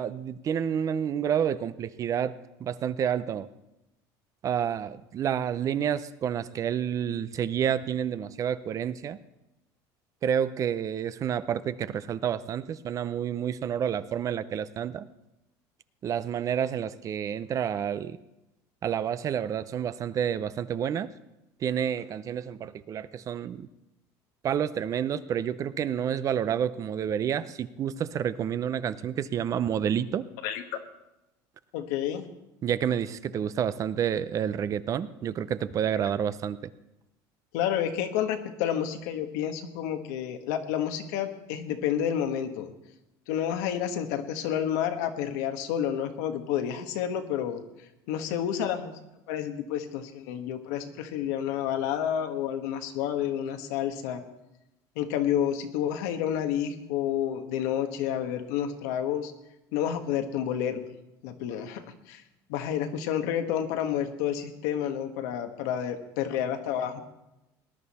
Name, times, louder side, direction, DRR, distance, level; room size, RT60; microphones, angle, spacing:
voice 1, 0.0-2.3 2.6-3.5 4.4-9.2 10.2-15.1 16.0-18.2 18.8-21.1 21.6-23.7 24.4-30.3 32.6-36.6, right 9 dB, 40° right, 15 dB, 0.6 m, -29 dB
voice 2, 31.7-32.2 37.5-42.7 43.3-47.6 48.1-48.9 49.3-54.2 55.0-59.3 59.7-60.8 61.2-62.2 62.5-67.0, left 9 dB, 90° left, 6 dB, 1.4 m, -30 dB
19.5 x 11.0 x 4.2 m, 0.92 s
cardioid pair, 130°, 9 cm